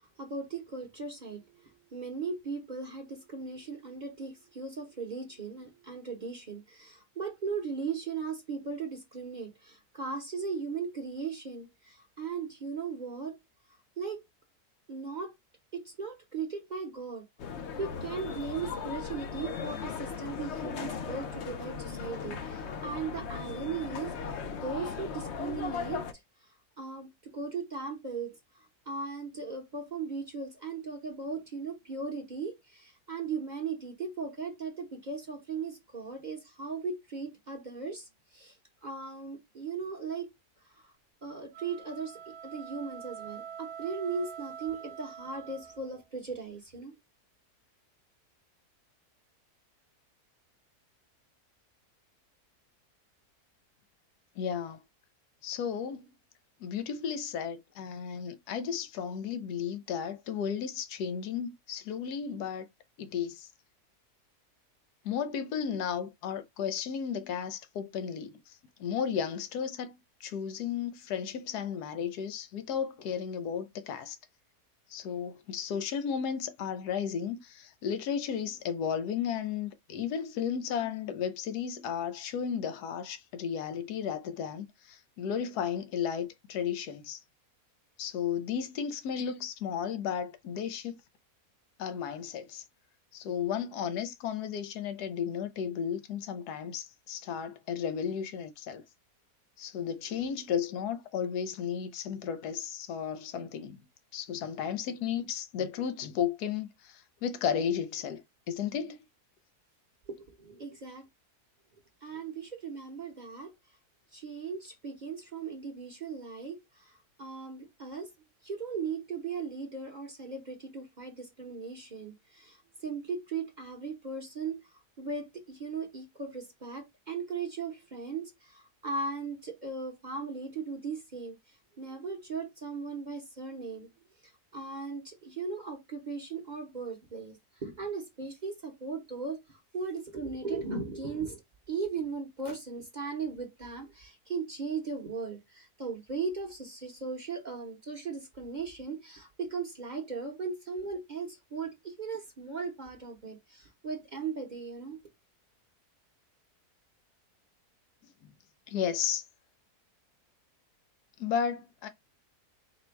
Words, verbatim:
About the culture side, many people had discrimination under the excuse of religion and, and tradition, but no religion asks people to discriminate. Caste is a human creation, and you know what? Like, not it's not created by God. We can blame spirituality for a system we humans built to divide society. And the irony is, those who discriminate uh, to go to temples and uh, perform rituals and talk about you know purity and humanity, they forget that the biggest offering is God is how we treat others. Um, you know, like uh, treat others, the humans as well. A prayer means nothing if the heart is full of prejudice, you know. Yeah. So beautifully said. And I just strongly believe that the world is changing slowly, but it is. More people now are questioning the caste openly. More youngsters are choosing friendships and marriages without caring about the caste. So, social movements are rising, literature is evolving, and even films and web series are showing the harsh reality rather than glorifying elite traditions. So, these things may look small, but they shift our mindsets. So, one honest conversation at a dinner table can sometimes start a revolution itself. So, the change does not always need some protests or something. So, sometimes it needs the truth spoken with courage itself, isn't it? Exact. And we should remember that change begins from individual like um, us. You don't need to be a leader or celebrity to fight discrimination. Simply treat every person with you know equal respect. Encourage your friends and uh, family to do the same. Never judge someone by surname and you know occupation or birthplace, and especially support those who are discriminated against. Even one person standing with them can change the world. The weight of soci- social um, social discrimination becomes lighter when someone else holds even a small part of it with empathy you know Yes. But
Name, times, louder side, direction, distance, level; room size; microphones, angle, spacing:
voice 1, 0.0-13.4 14.0-14.2 14.9-15.3 15.7-17.2 17.8-26.0 26.4-38.6 38.8-40.3 40.8-40.9 41.2-46.9 110.1-111.0 112.0-113.5 114.1-118.1 118.4-124.6 125.0-131.4 131.8-133.9 134.5-141.4 141.7-155.0, right 4 dB, 35° right, 0.8 m, -38 dB
sound 1, 17.4-26.1, left 6 dB, 60° left, 0.7 m, -38 dB
sound 2, 41.5-46.0, right 8 dB, 90° right, 1.2 m, -45 dB
voice 2, 54.4-54.8 55.4-56.1 56.6-62.7 63.0-63.5 65.0-69.9 70.2-74.2 74.9-87.2 88.0-91.0 91.8-92.6 93.1-98.8 99.6-103.8 104.1-108.2 108.5-109.0 158.7-159.2 161.2-161.9, left 7 dB, 90° left, 1.2 m, -34 dB
4.2 x 2.2 x 4.4 m
omnidirectional pair, 1.6 m